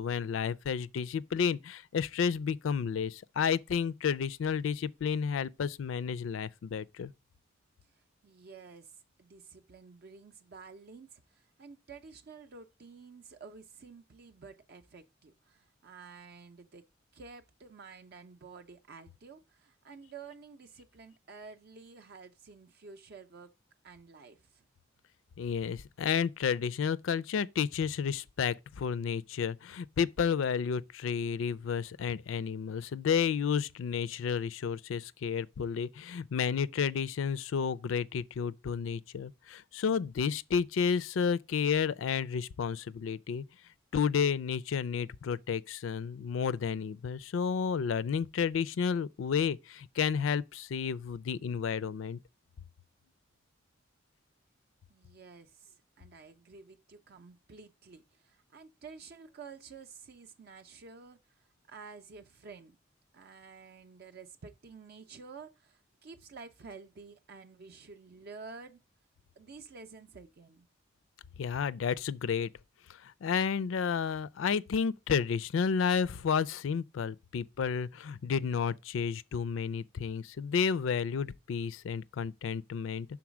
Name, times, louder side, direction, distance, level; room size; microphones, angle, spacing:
voice 1, 0.0-7.1 25.4-43.4 43.9-52.2 71.4-72.5 72.9-83.2, left 6 dB, 70° left, 0.4 m, -31 dB
voice 2, 8.2-8.9 9.2-16.8 17.1-23.5 23.8-24.6 54.9-62.8 63.1-68.8 69.4-70.7, right 4 dB, 50° right, 0.5 m, -51 dB
5.9 x 3.9 x 6.1 m
head